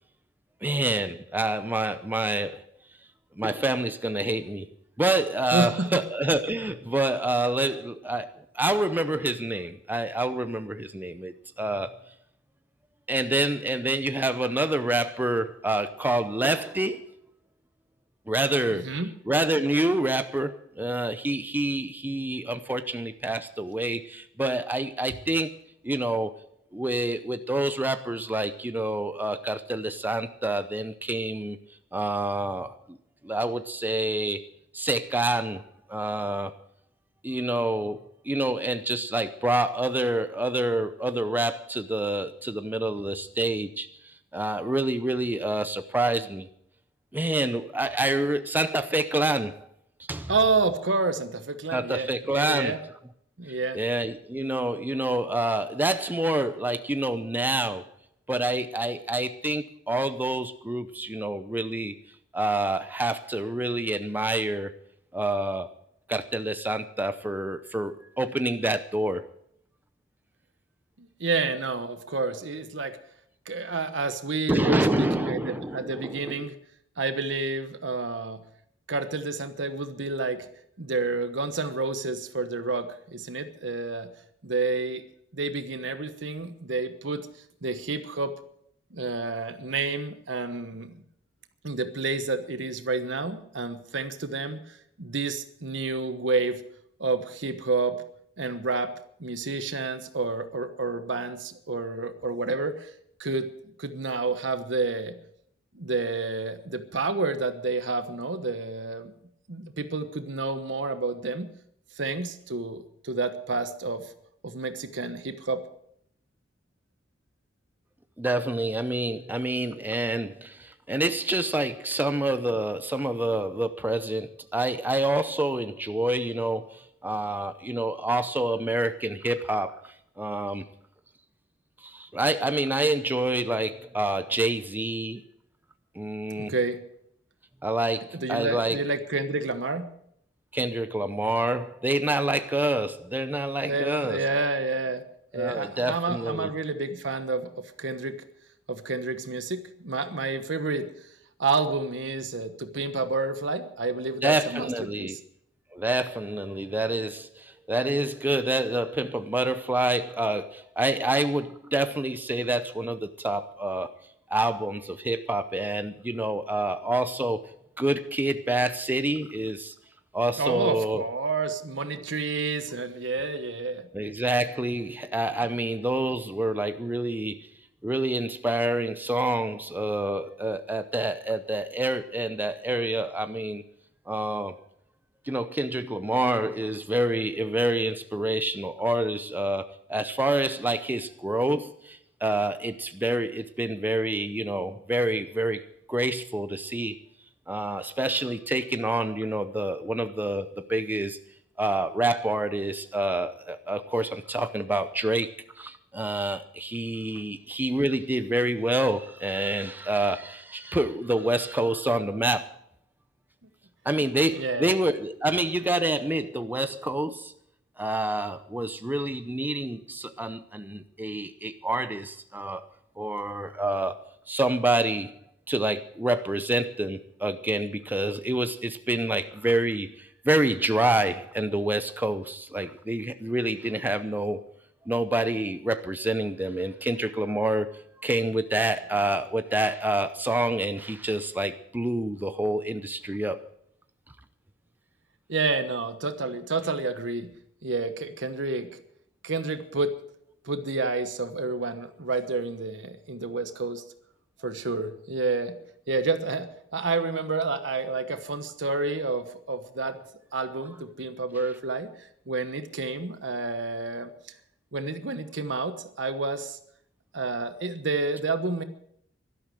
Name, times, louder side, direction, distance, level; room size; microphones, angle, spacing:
voice 1, 0.6-2.6 3.4-4.7 5.0-12.0 13.1-17.1 18.3-19.0 19.3-25.5 25.8-26.3 26.7-31.6 31.9-33.0 33.2-34.4 34.7-36.5 37.2-46.5 47.1-49.7 50.1-50.3 51.7-52.8 53.7-57.9 58.3-61.9 62.3-64.7 65.1-65.7 66.1-69.2 74.5-76.4 118.2-130.6 131.8-135.2 135.9-136.5 137.6-138.8 140.5-144.2 145.3-146.5 154.2-155.2 155.7-163.9 164.3-167.5 167.8-169.7 170.1-171.0 173.9-177.4 177.8-183.6 184.1-184.5 185.3-195.6 195.9-197.0 197.5-201.2 201.6-205.3 205.6-212.5 213.8-217.3 217.8-222.7 223.0-224.0 224.3-225.2 225.5-234.4 234.9-237.7 238.0-243.4, right 1 dB, 10° right, 0.7 m, -27 dB
voice 2, 5.5-6.0 18.7-19.1 50.3-52.8 53.4-53.8 71.0-73.0 73.5-76.5 77.0-78.4 78.9-80.5 80.8-84.1 84.4-85.0 85.3-87.3 87.6-88.3 88.9-90.9 91.6-96.6 97.0-98.0 98.4-98.9 99.2-102.9 103.2-103.5 103.8-105.2 105.7-109.1 109.5-111.5 112.0-114.1 114.4-115.6 136.4-136.8 138.1-139.9 143.6-145.0 145.3-148.2 148.7-150.9 151.4-155.2 170.4-173.9 207.1-207.2 214.3-214.7 245.3-247.3 247.6-248.7 249.2-250.0 250.4-253.8 254.4-255.6 255.9-260.0 260.3-264.1 264.7-266.6 267.1-268.6, right 3 dB, 80° right, 1.2 m, -29 dB
12.5 x 11.5 x 7.8 m
head